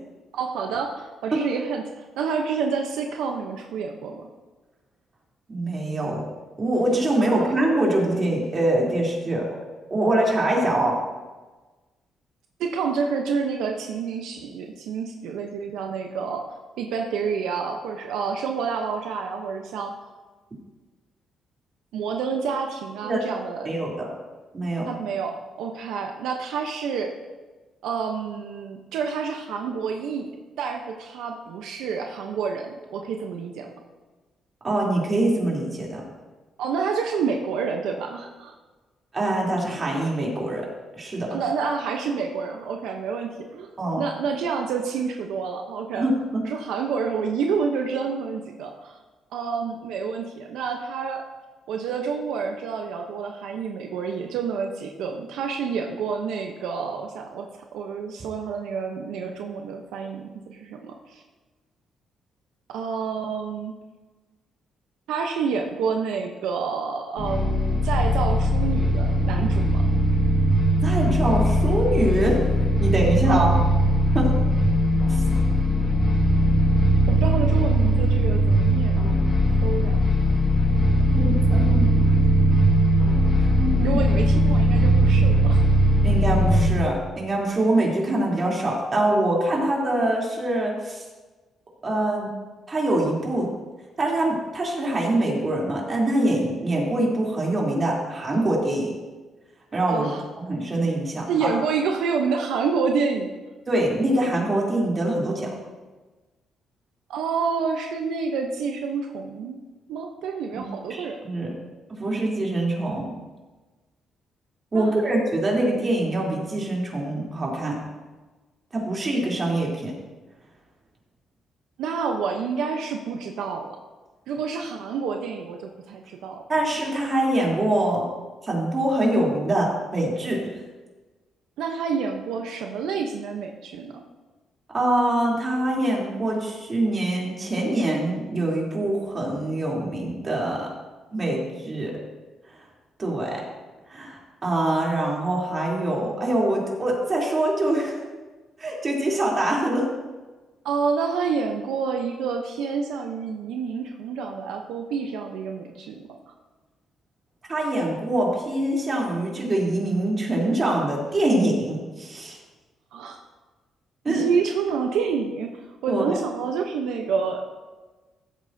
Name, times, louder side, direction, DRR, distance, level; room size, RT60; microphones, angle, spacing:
voice 1, 0.3-1.8 2.2-4.3 7.2-7.5 12.6-16.4 16.8-19.9 21.9-23.7 24.8-27.1 27.8-30.3 30.6-33.7 36.6-38.5 41.3-43.7 44.0-46.1 46.4-49.0 49.3-51.2 51.7-57.5 57.7-61.2 62.7-63.8 65.1-69.8 73.2-73.5 77.1-79.0 79.6-80.0 83.8-85.6 99.9-100.2 101.3-103.3 107.1-109.6 109.9-111.2 114.7-115.2 121.8-123.8 124.3-125.6 125.9-126.4 131.6-134.0 150.6-156.3 162.9-163.2 164.1-167.4, right 5 dB, 85° right, 3 dB, 0.7 m, -28 dB
voice 2, 5.5-6.3 6.6-9.6 9.9-11.0 23.0-23.2 23.6-24.1 24.5-24.9 34.6-36.0 39.1-40.7 41.0-41.4 43.8-44.0 46.0-46.4 70.8-72.4 72.8-73.5 74.1-74.4 75.1-75.2 81.1-82.0 83.4-84.0 86.0-91.0 91.8-92.3 92.7-93.5 94.0-98.9 99.7-100.1 100.4-101.5 103.7-105.5 110.5-110.6 110.9-111.5 111.9-113.1 114.7-117.8 118.7-119.9 126.5-128.1 128.4-130.5 134.7-140.7 141.1-142.0 143.0-143.4 143.9-148.0 148.6-149.9 157.5-162.4 164.0-164.3 165.9-166.2, right 1 dB, 35° right, -3 dB, 3.1 m, -24 dB
sound 1, 67.2-86.7, equal, 35° left, 1.7 m, -20 dB
15.5 x 8.3 x 2.7 m, 1.3 s
cardioid pair, 90°, 0 cm